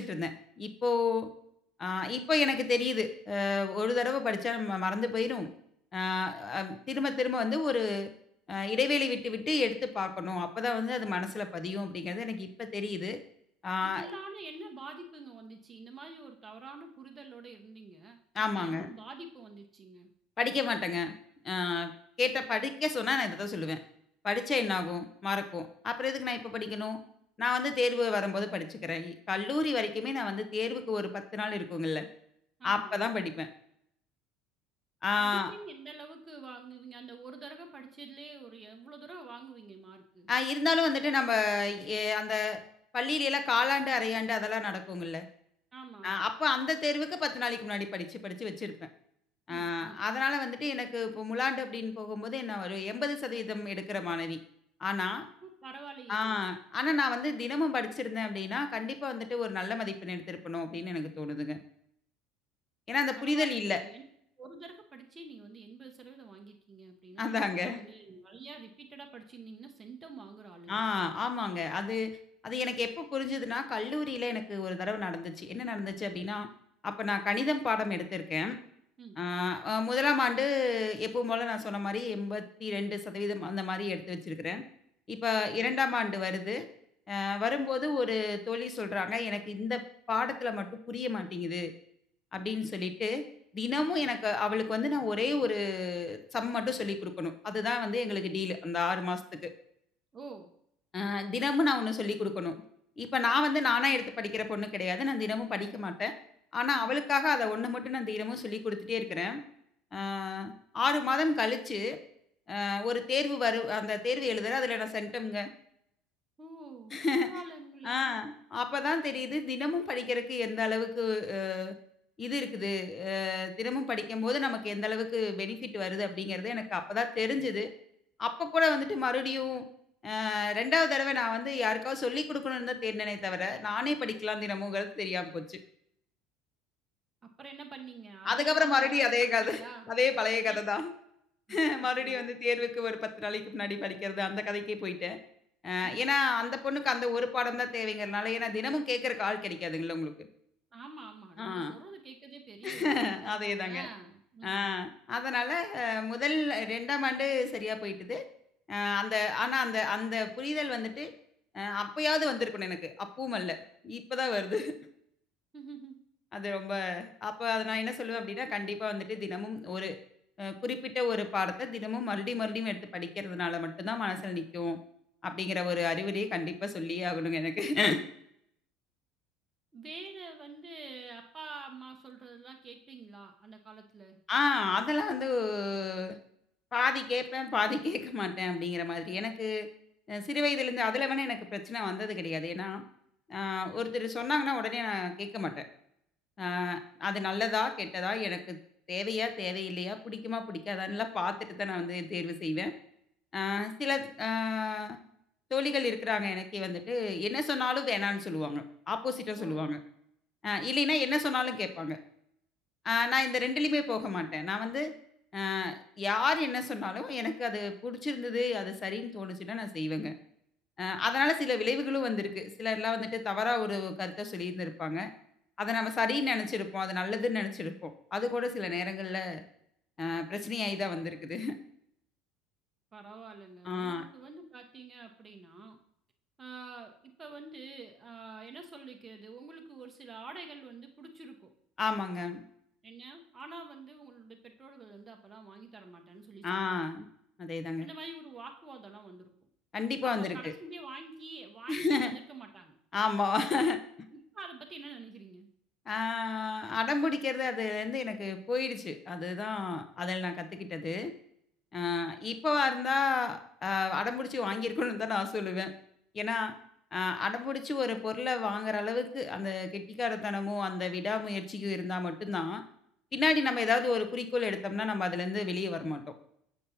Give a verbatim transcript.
இருந்தேன். இப்போ அ இப்போ எனக்கு தெரியுது. அ ஒரு தடவ படிச்சா ம மறந்து போயிரும். அ அ திரும்ப திரும்ப வந்து ஒரு அ இடைவெளி விட்டு விட்டு எடுத்து பார்க்கணும். அப்பதான் வந்து அது மனசுல பதியும் அப்படிங்கிறது எனக்கு இப்ப தெரியுது. ஆ இதனால என்ன பாதிப்புங்க வந்துச்சு? இந்த மாரி ஒரு தவறான புரிதலோட இருந்தீங்க. ஆமாங்க. என்ன பாதிப்பு வந்துச்சுங்க? படிக்க மாட்டேங்க. அ கேட்டா படிக்க சொன்னா நான் இத தான் சொல்லுவேன். படிச்சா என்னாகும்? மறக்கும். அப்புறம் எதுக்கு நான் இப்ப படிக்கணும்? நான் வந்து தேர்வு வரும்போது படிச்சுக்கிறேன். கல்லூரி வரைக்குமே நான் வந்து தேர்வுக்கு ஒரு பத்து நாள் இருக்குங்கல்ல, ஆமா. அப்பதான் படிப்பேன். ஆ மதிப்பெண் எந்த அளவுக்கு வாங்குவீங்க? அந்த ஒரு தடவ படிச்சதுலயே ஒரு எவ்வளோ தூரம் வாங்குவீங்க மார்க்கு? அ இருந்தாலும் வந்துட்டு நம்ப எ அந்த பள்ளியிலலாம் காலாண்டு, அரையாண்டு அதெல்லாம் நடக்குங்கல்ல. ஆமா. அ அப்ப அந்த தேர்வுக்கு பத்து நாளைக்கு முன்னாடி படிச்சு படிச்சு வச்சிருப்பேன். ஆ ம், ம். அதனால வந்துட்டு எனக்கு இப்போ முலாண்டு அப்படின்னு போகும்போது நான் ஒரு எண்பது சதவீதம் எடுக்கிற மாணவி. ஆனா ம் ஆ பரவாயில்லையேங்க. ஆனா நான் வந்து தினமும் படிச்சிருந்தேன் அப்படின்னா, கண்டிப்பா வந்துட்டு ஒரு நல்ல மதிப்பெண் எடுத்திருப்பணும் அப்படின்னு எனக்கு தோணுதுங்க. ஏன்னா அந்த புரிதல் இல்ல. பரவாயில்லைங்க. ஏன்னா ஒரு தடவ படிச்சே நீங்க வந்து எண்பது சதவீதம் வாங்கியிருக்கீங்க அப்படின்னா, அதாங்க. நீங்கலாம் வந்து நெறையா ரிப்பீட்டடா படிச்சிருந்தீங்கன்னா, சென்டம் வாங்குற ஆ ஆளுங்க. ஆமாங்க. அது அது எனக்கு எப்போ புரிஞ்சதுன்னா, கல்லூரியில எனக்கு ஒரு தடவ நடந்துச்சு. என்ன நடந்துச்சு அப்படின்னா, அப்ப நான் கணிதம் பாடம் எடுத்திருக்கேன். ம். ஆ அ முதலாம் ஆண்டு எப்பவும் போல நான் சொன்ன மாரி எண்பத்தி இரண்டு சதவீதம் அந்த மாரி எடுத்து வச்சிருக்கிறேன். இப்ப சரி. இரண்டாம் ஆண்டு வருது. அ வரும்போது ஒரு தோழி சொல்றாங்க, "எனக்கு இந்த பாடத்தில மட்டும் புரிய மாட்டேங்குது." அப்படின்னு சொல்லிட்டு, தினமும் எனக்கு அவளுக்கு வந்து நான் ஒரே ஒரு சம் மட்டும் சொல்லிக் குடுக்கணும். அதுதான் வந்து எங்களுக்கு டீலு அந்த ஆறு மாசத்துக்கு. ஓ! அ தினமும் நான் ஒண்ணு சொல்லிக் குடுக்கணும். இப்ப நான் வந்து நானா எடுத்து படிக்கிற பொண்ணு கிடையாது. நான் தினமும் படிக்க மாட்டேன். ஆனா, அவளுக்காக அத ஒண்ணு மட்டும் நான் தினமும் சொல்லிக் குடுத்துட்டே இருக்கிறேன். அ ஆறு மாதம் கழிச்சு, அ ஒரு தேர்வு வரு அந்த தேர்வு எழுதுறேன். அதில நான் சென்டம்ங்க. ஓ! பரவாயில்லங்களே! ஆ அப்பதான் தெரியுது, தினமும் படிக்கிறக்கு எந்த அளவுக்கு அ இது இருக்குது. அ தினமும் படிக்கும்போது நமக்கு எந்த அளவுக்கு பெனிஃபிட் வருது அப்படிங்கிறது எனக்கு அப்பதான் தெரிஞ்சது. அப்ப கூட வந்துட்டு மறுபடியும் அ இரண்டாவது தடவ நான் வந்து யாருக்காவது சொல்லிக் குடுக்கணும்னு தான் தேடுனேனே தவிர, நானே படிக்கலாம் தினமும்ங்கிறது தெரியாம போச்சு. அப்புறம் என்ன பண்ணீங்க? அதே அதுக்கப்புறம் பாடம் மறுபடியும் தான் அதே கத. படிச்சீங்களா? அதே பழைய அதே கத தான். மறுபடியும் வந்து தேர்வுக்கு ஒரு பத்து நாளைக்கு முன்னாடி படிக்கிறது, அந்த கதைக்கே போயிட்டேன். அ ம். ஏன்னா, அந்த பொண்ணுக்கு அந்த ஒரு பாடம் தான் தேவைங்கிறனால, ஏன்னா தினமும் கேட்கறக்கு ஆள் கிடைக்காதுங்கல்ல உங்களுக்கு. ஆமா, ஆமா. ஆ நீங்க சொல்றத கேட்கறதே பெரிய விஷயம் தான் அதேதாங்க. போங்களேன். ஆ ம். அதனால அ முதல் இரண்டாம் ஆண்டு சரியா போயிட்டுது. அ அந்த ஆனா அந்த அந்த புரிதல் வந்துட்டு அ அப்பயாவது வந்திருக்கணும் எனக்கு. அப்பவும் வரல. இப்ப தான் வருது. அது ரொம்ப அப்ப அத நான் என்ன சொல்லுவேன் அப்டின்னா, கண்டிப்பா வந்துட்டு தினமும் ஒரு அ குறிப்பிட்ட ஒரு பாடத்த தினமும் மறுபடியும் மறுபடியும் எடுத்து படிக்கிறதுனால மட்டும் தான் மனசுல நிக்கும். அப்டிங்கிற ஒரு அறிவுரைய கண்டிப்பா சொல்லியே ஆகணுங்க எனக்கு. வேற வந்து அப்பா, அம்மா சொல்றதெல்லாம் கேட்பீங்களா? அந்த காலத்துல? ஆ அதெல்லாம் வந்து பாதி கேட்பேன், பாதி கேட்க மாட்டேன் அப்டிங்கிற மாதிரி. எனக்கு அ சிறு வயதிலேருந்து அதில வேணா எனக்கு பிரச்சனை வந்தது கிடையாது. ஏன்னா, அ ஒருத்தர் சொன்னாங்கன்னா உடனே நான் கேட்க மாட்டேன். அ அது நல்லதா? கெட்டதா? எனக்கு தேவையா? தேவையில்லையா? பிடிக்குமா? பிடிக்காதான்னுலாம் பார்த்துட்டு தான் நான் வந்து தேர்வு செய்வேன். அ சில அ தோழிகள் இருக்கிறாங்க எனக்கே வந்துட்டு, என்ன சொன்னாலும் வேணான்னு சொல்லுவாங்க. ஆப்போசிட்டா ஓ! சொல்லுவாங்க. அ இல்லைன்னா என்ன சொன்னாலும் கேட்பாங்க. அ நான் இந்த ரெண்டுலயுமே போக மாட்டேன். நான் வந்து அ யார் என்ன சொன்னாலும் எனக்கு அது புடிச்சிருந்தது, அது சரின்னு தோணுச்சுன்னா நான் செய்வேங்க. அ அதனால சில விளைவுகளும் வந்திருக்கு. சிலர்லாம் வந்துட்டு தவறா ஒரு கருத்த சொல்லியிருந்திருப்பாங்க. அத நம்ம சரின்னு நெனச்சிருப்போம். அது நல்லதுன்னு நெனச்சிருப்போம். அது கூட சில நேரங்கள்ல அ பிரச்சனையாயி தான் வந்திருக்குது. பரவாயில்லங்க. ஆ, உங்களுக்கு வந்து பார்த்தீங்க அப்படின்னா, ஆ இப்ப வந்து ஆ என்ன சொல்லிக்கிறது, உங்களுக்கு ஒரு சில ஆடைகள் வந்து புடிச்சிருக்கும். ஆமாங்க. என்ன? ஆனா வந்து உங்களுடைய பெற்றோர்கள் வந்து அப்பலாம் வாங்கி தர மாட்டேன்னு சொல்லி ஆ, சொல்லுவாங்க. அதேதாங்க. இந்த மாரி ஒரு வாக்குவாதம்லாம் வந்திருக்கும். கண்டிப்பா அப்ப வந்திருக்கு. கடைசி முடிய வாங்கி வாங்கியே தந்திருக்க மாட்டாங்க. ஆமா. இப்ப அத பத்தி என்ன நெனைக்கிறீங்க? ஆ அடம் பிடிக்கிறது அதுலேருந்து எனக்கு போயிடுச்சு. அதுதான் அதில நான் கத்துக்கிட்டது. ஆ இப்பவா இருந்தா அ அடம்பிடிச்சு வாங்கியிருக்கணும்னு தான் நான் சொல்லுவேன். ஏன்னா, அ அடம்பிடிச்சு ஒரு பொருள வாங்குற அளவுக்கு அந்த கெட்டிக்காரத்தனமும், அந்த விடாமுயற்சியும் இருந்தா மட்டும் தான், பின்னாடி நம்ம ஏதாவது ஒரு குறிக்கோள் எடுத்தோம்னா, நம்ம அதுலேருந்து வெளிய வரமாட்டோம்.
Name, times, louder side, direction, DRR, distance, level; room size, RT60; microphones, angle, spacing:
voice 1, 0.0-1.3 1.8-5.5 5.9-8.1 8.5-13.2 13.6-14.1 18.3-18.9 20.4-21.1 21.4-21.9 22.2-23.8 24.2-27.0 27.4-32.1 32.6-33.5 35.0-35.5 40.3-42.6 42.9-45.3 46.0-48.7 49.5-54.4 54.8-55.3 56.1-61.6 62.9-63.8 67.2-67.8 70.7-72.2 72.4-76.5 76.8-78.6 79.2-84.7 85.1-86.7 87.1-89.8 90.1-91.7 92.3-93.2 93.5-99.5 100.9-102.6 103.0-106.1 106.5-109.4 109.9-112.0 112.5-115.5 116.9-117.3 117.8-121.7 122.2-127.7 128.2-129.6 130.0-135.6 138.2-139.6 139.9-140.9 141.5-145.2 145.6-150.1 151.4-151.8 152.6-153.9 154.4-158.2 158.7-161.1 161.5-164.8 166.3-170.0 170.4-174.8 175.2-178.0 184.3-186.2 186.7-189.7 190.1-192.8 193.3-195.6 196.4-198.6 198.9-202.7 203.3-205.0 205.5-209.8 210.4-212.0 212.8-214.9 215.3-220.1 220.8-225.1 225.6-229.4 230.0-231.6 233.7-234.0 241.8-242.4 246.4-247.1 247.4-247.9 249.7-250.5 251.7-252.1 252.9-253.8 255.9-261.1 261.7-265.7 266.1-266.6 266.9-272.6 273.1-276.0, left 4 dB, 30° left, 9 dB, 0.7 m, -31 dB
voice 2, 13.8-20.1 32.6-33.1 35.2-40.3 45.7-46.2 49.5-50.0 55.4-56.4 63.2-64.0 64.4-70.9 79.0-79.2 85.4-85.8 100.1-100.5 106.7-106.9 116.4-118.2 137.2-139.9 140.4-140.6 141.5-142.4 145.8-146.1 150.7-154.8 165.5-166.0 179.7-184.2 209.4-209.7 232.9-235.8 236.4-241.5 242.8-247.0 247.8-249.3 250.0-252.8 254.1-255.5, right 3 dB, 25° right, 3 dB, 0.9 m, -47 dB
7.0 x 6.5 x 2.8 m, 0.71 s
figure-of-eight pair, 65°, 0 cm